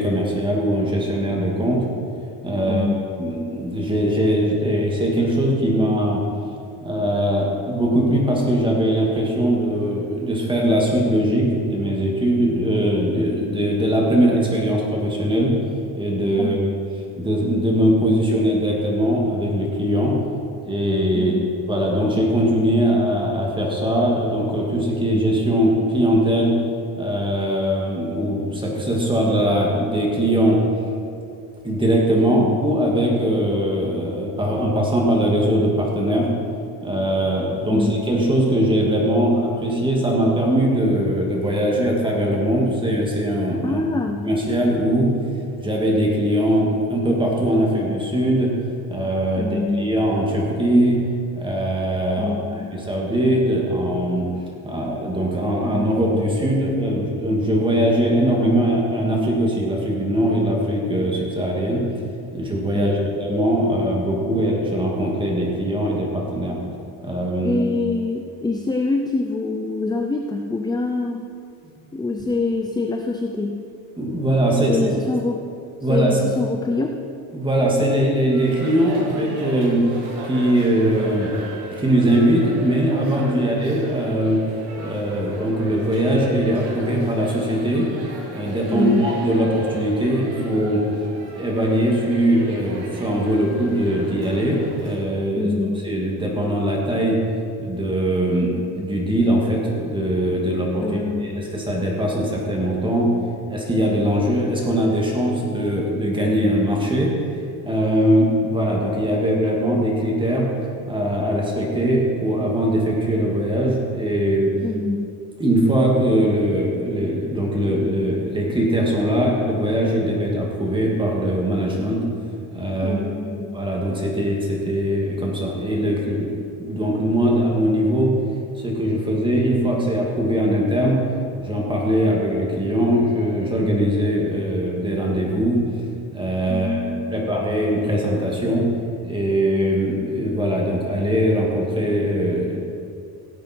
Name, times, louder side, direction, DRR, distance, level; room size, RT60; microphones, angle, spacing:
voice 1, 0.0-1.8 2.4-2.9 3.2-6.2 6.8-15.5 15.9-16.6 17.2-20.1 20.7-21.3 21.7-26.6 27.0-30.6 31.6-36.3 36.8-43.8 44.2-45.1 45.6-48.5 48.9-51.0 51.3-54.3 54.6-61.8 62.3-66.6 67.0-67.6 74.0-74.8 75.8-76.2 77.3-79.9 80.3-81.3 81.8-84.4 84.8-87.9 88.3-90.8 91.4-95.5 95.8-97.2 97.6-100.8 101.4-103.1 103.5-107.1 107.6-110.5 110.9-114.5 115.4-122.0 122.5-123.0 123.5-126.3 126.6-128.1 128.6-131.0 131.4-135.6 136.1-138.7 139.0-142.6, equal, 10° right, -2 dB, 2.4 m, -21 dB
voice 2, 2.7-3.0 16.4-16.7 21.1-21.4 32.2-32.5 37.7-38.1 43.6-44.2 49.4-49.9 52.2-52.8 62.7-63.1 64.3-64.4 67.4-71.3 71.9-73.5 74.7-75.4 75.9-77.0 88.7-89.1 95.4-95.8 100.8-101.4 114.6-115.0 122.8-123.5 136.5-137.5, left 3 dB, 10° left, 3 dB, 0.5 m, -25 dB
sound 1, 78.3-95.0, right 2 dB, 85° right, 2.7 m, -36 dB
17.0 x 8.4 x 4.5 m, 2.5 s
cardioid pair, 140°, 44 cm